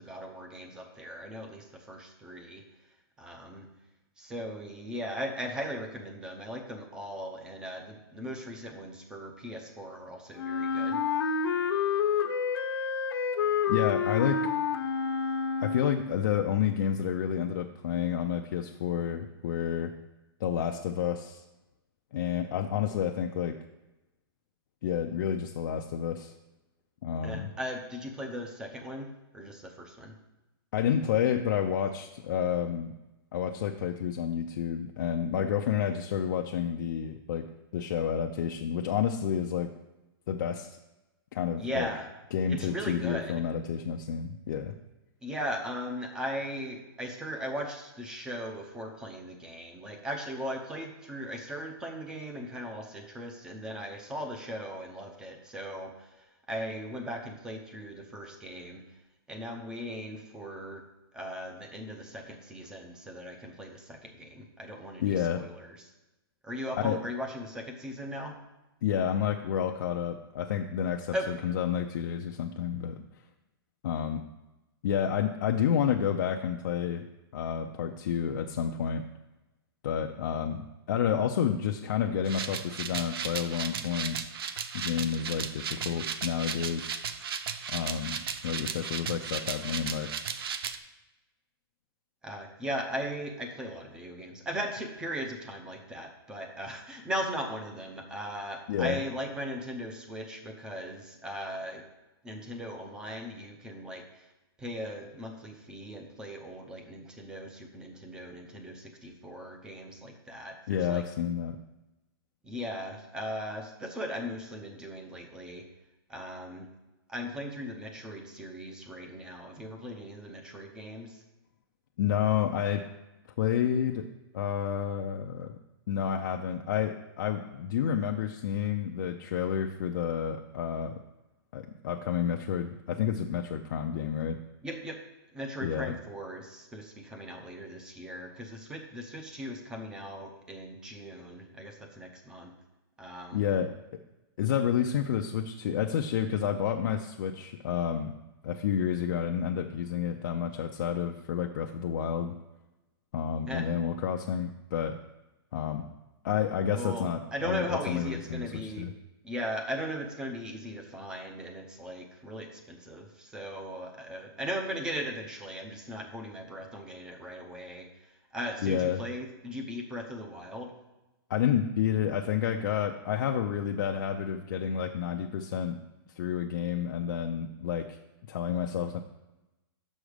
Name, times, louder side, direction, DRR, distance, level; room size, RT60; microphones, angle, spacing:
voice 1, 0.0-2.6 3.2-3.7 4.2-11.0 27.2-30.1 41.6-42.1 42.5-43.4 45.2-58.8 59.3-60.8 61.1-65.8 66.4-68.4 71.1-71.4 92.2-101.8 102.2-104.3 104.6-111.0 112.4-115.7 116.1-116.7 117.1-121.2 134.6-135.0 135.3-142.5 143.0-143.4 153.5-153.6 156.7-158.9 159.2-170.7, equal, 5° right, 4 dB, 0.6 m, -38 dB
Wind instrument woodwind instrument, 10.4-16.1, left 6 dB, 80° left, 0.9 m, -29 dB
voice 2, 13.7-14.4 15.6-19.9 20.4-21.4 22.1-23.6 24.8-26.3 27.0-27.5 30.7-32.9 33.3-37.5 37.7-39.7 40.3-40.7 41.3-41.9 42.3-44.7 65.0-65.5 66.8-67.0 68.8-73.0 73.8-74.2 74.8-77.0 77.3-79.0 79.8-84.2 84.7-87.0 87.7-88.2 88.4-90.1 98.7-99.0 110.7-111.6 122.0-122.9 123.4-124.1 124.3-125.6 125.9-131.0 131.5-134.4 135.6-135.9 143.3-143.7 144.4-148.2 148.4-152.4 153.1-155.0 155.5-155.8 156.2-158.9 168.6-169.0 171.3-175.8 176.2-178.0 178.3-179.0, left 8 dB, 55° left, 3 dB, 0.5 m, -30 dB
sound 1, 82.3-90.8, right 7 dB, 70° right, 0.6 m, -36 dB
6.3 x 6.2 x 5.0 m, 1.0 s
hypercardioid pair, 165°, 13 cm